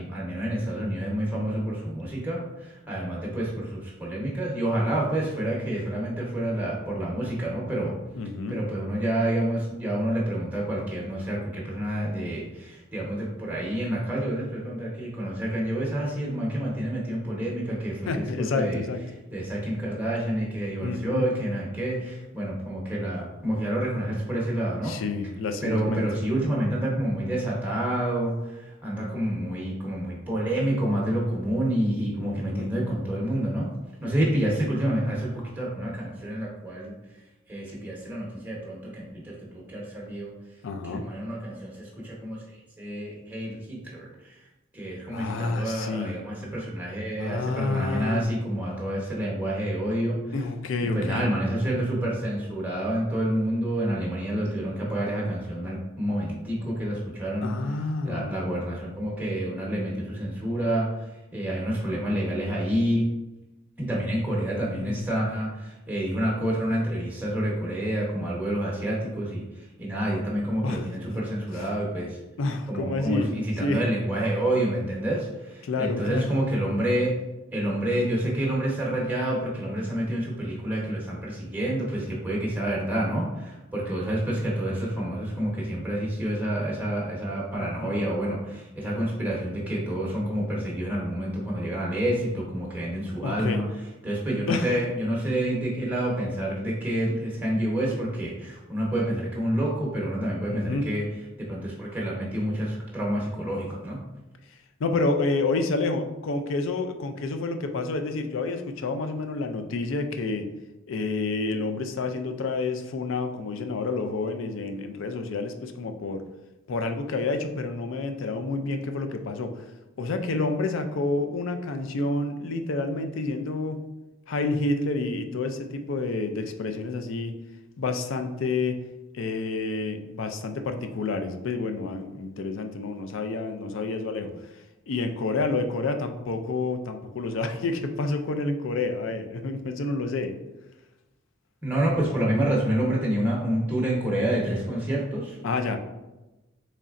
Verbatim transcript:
al menos en Estados Unidos es muy famoso por su música, además de pues por sus polémicas, y ojalá pues fuera que solamente fuera la, por la música, ¿no? Pero, uh-huh. pero pues uno ya, digamos, ya uno le pregunta a cualquier, no sé, a cualquier persona de, digamos, de por ahí en la calle, yo les puedo contar que conoce a Kanye West, ah, sí, el man que mantiene metido en polémica, que fue exacto, de, exacto. de esa Kim Kardashian y que divorció, uh-huh. y que nada, que, bueno, como que, la, como que ya lo reconoces por ese lado, ¿no? Sí, pero, pero sí, últimamente anda como muy desatado, anda como muy, como muy polémico, más de lo común y, y como que metiéndose con todo el mundo, ¿no? No sé si pillaste últimamente hace un poquito alguna canción en la cual, eh, si pillaste la noticia de pronto que en Twitter te tuvo que haber salido, uh-huh. que en una canción se escucha como se dice Hail Hitler, que es como ah, a, sí. digamos, a este personaje, ah. a este personaje nazi, como a todo este lenguaje de odio. Okay, pues okay. nada, el man eso se súper censurado en todo el mundo, en Alemania los tuvieron que apagar esa canción al momentico que la escucharon. Ah. La, la gobernación como que una le metió su censura, eh, hay unos problemas legales ahí, y también en Corea también está, eh, dijo una cosa en una entrevista sobre Corea, como algo de los asiáticos, y, y nada, y también como que lo tienen súper censurado, pues, como, como incitando sí. el lenguaje de odio, ¿me entendés? Claro, entonces claro. como que el hombre, el hombre, yo sé que el hombre está rayado porque el hombre está metido en su película de que lo están persiguiendo, pues que puede que sea verdad, ¿no? Porque vos sabes pues que a todos estos famosos como que siempre ha existido esa, esa, esa paranoia o bueno, esa conspiración de que todos son como perseguidos en algún momento cuando llegan al éxito, como que venden su alma. Okay. Entonces pues yo no sé, yo no sé de qué lado pensar de que es Kanye West, porque uno puede pensar que es un loco, pero uno también puede pensar mm. que de pronto es porque le han metido muchos traumas psicológicos, ¿no? No, pero eh, oye, Alejo, con que, eso, con que eso fue lo que pasó, es decir, yo había escuchado más o menos la noticia de que Eh, el hombre estaba haciendo otra vez funado, como dicen ahora los jóvenes en, en redes sociales, pues como por, por algo que había hecho, pero no me había enterado muy bien qué fue lo que pasó. O sea que el hombre sacó una canción literalmente diciendo Heil Hitler y, y todo este tipo de, de expresiones así bastante, eh, bastante particulares. Pues bueno, interesante, no, no, sabía, no sabía eso, Alejo. Y en Corea, lo de Corea tampoco, tampoco lo sabía. ¿Qué pasó con él en Corea? Eh, eso no lo sé. No, no, pues por la misma razón el hombre tenía una, un tour en Corea de tres conciertos. Ah, ya.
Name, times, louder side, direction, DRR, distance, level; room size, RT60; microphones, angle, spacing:
voice 1, 0.0-7.9 8.5-18.8 19.3-25.0 25.6-33.7 34.0-36.9 37.5-40.3 40.8-44.4 44.7-50.2 50.9-57.6 58.0-63.1 63.8-72.2 72.7-77.1 77.5-93.6 94.0-101.0 101.4-104.0 141.6-145.4, right 1 dB, 10° right, -4 dB, 0.8 m, -28 dB
voice 2, 8.2-8.6 18.1-19.0 20.8-21.2 24.8-26.0 32.2-32.7 40.6-41.0 45.1-46.2 47.2-48.3 50.3-51.3 57.4-58.3 64.5-65.0 70.6-70.9 71.5-71.7 72.4-73.3 73.6-73.8 75.6-76.3 87.6-87.9 93.2-93.6 94.5-94.7 100.5-100.9 104.8-110.5 110.9-116.2 116.7-119.7 120.0-123.8 124.3-127.4 127.8-128.8 129.1-134.5 134.9-140.4 145.4-145.8, left 3 dB, 75° left, 7 dB, 0.4 m, -29 dB
3.9 x 3.2 x 2.4 m, 1.0 s
head